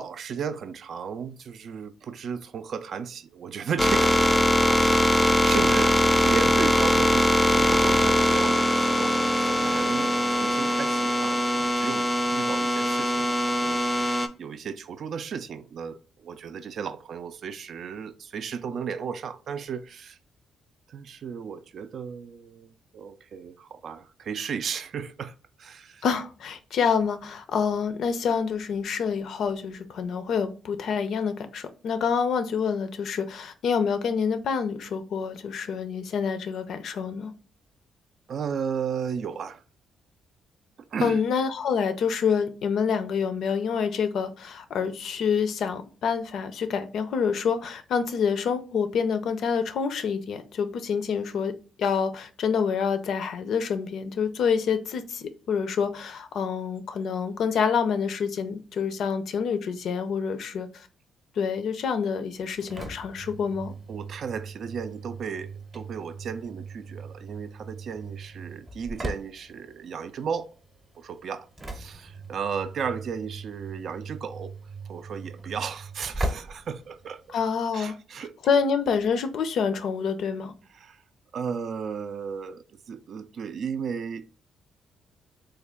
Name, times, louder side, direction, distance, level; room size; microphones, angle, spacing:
voice 1, 0.0-4.5 4.8-6.0 6.2-20.2 20.9-26.0 38.3-39.6 40.8-41.2 63.9-70.5 71.0-71.5 71.7-74.5 74.9-77.2 77.7-78.3 80.7-81.0 81.3-84.4, right 6 dB, 60° right, 0.3 m, -35 dB
sound 1, 3.8-14.3, equal, 10° left, 0.4 m, -22 dB
voice 2, 26.0-37.3 41.0-51.5 51.8-60.9 61.4-63.7 77.3-77.9 78.4-80.5, left 6 dB, 70° left, 0.5 m, -27 dB
Engine / Slam, 62.4-77.5, right 2 dB, 25° right, 0.7 m, -39 dB
3.3 x 2.2 x 3.5 m
cardioid pair, 90°, 0 cm